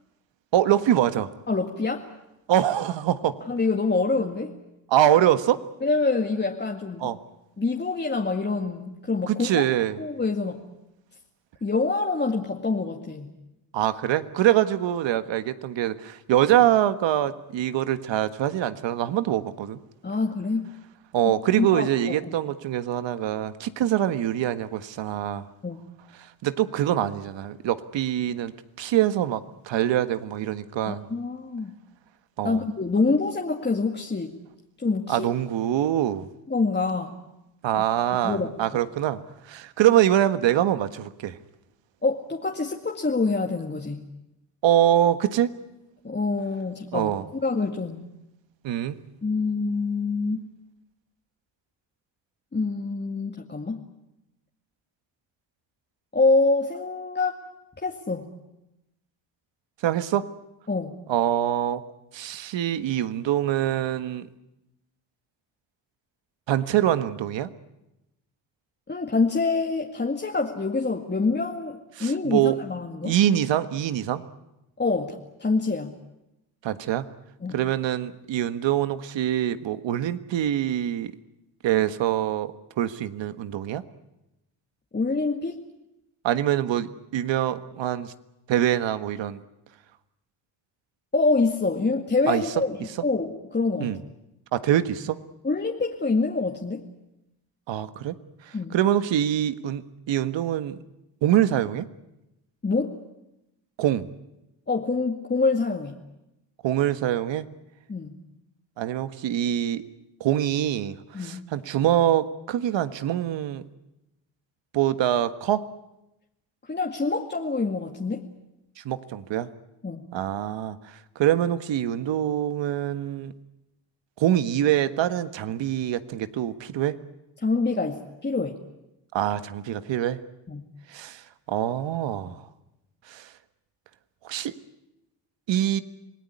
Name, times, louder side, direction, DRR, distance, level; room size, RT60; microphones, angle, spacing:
voice 1, 0.5-1.3 2.5-3.4 4.9-5.6 7.0-7.2 9.3-10.0 13.7-19.8 21.1-25.5 26.4-28.5 28.8-31.1 32.4-32.6 35.1-36.3 37.6-39.2 39.5-41.4 44.6-45.5 46.9-47.2 48.6-49.0 59.8-60.3 61.1-61.8 62.1-64.3 66.5-67.5 72.0-72.5 73.0-74.2 76.6-77.1 77.5-81.1 81.6-83.8 86.2-88.1 88.5-89.4 92.3-92.4 93.8-94.0 94.5-95.2 97.7-98.1 98.5-100.8 101.2-101.9 103.8-104.1 106.6-107.5 108.8-109.8 110.2-113.6 114.7-115.6 118.8-119.5 120.1-120.8 121.1-123.3 124.2-127.0 129.1-130.2 130.9-131.2 131.5-132.4 133.1-133.3 134.2-134.5 135.5-135.8, right 11 dB, 70° right, 12 dB, 1.6 m, -24 dB
voice 2, 1.5-2.0 3.5-4.5 5.8-7.1 7.6-9.7 10.0-10.6 11.6-13.3 20.0-20.7 21.2-22.3 25.6-25.8 30.9-31.7 32.4-34.3 34.8-35.3 36.5-37.2 37.7-37.8 38.2-38.5 42.0-44.1 46.0-47.1 47.4-48.1 49.2-50.5 52.5-53.8 56.1-57.4 57.8-58.3 60.7-61.0 68.9-73.2 74.8-76.0 77.4-77.6 84.9-85.6 91.1-94.0 95.4-96.8 98.5-98.8 102.6-102.9 104.7-106.0 107.9-108.2 111.1-111.4 116.7-118.2 119.8-120.0 127.4-128.6 130.5-130.6, left 3 dB, 20° left, 1 dB, 2.1 m, -26 dB
27.0 x 18.5 x 9.9 m, 0.92 s
supercardioid pair, 70°, 46 cm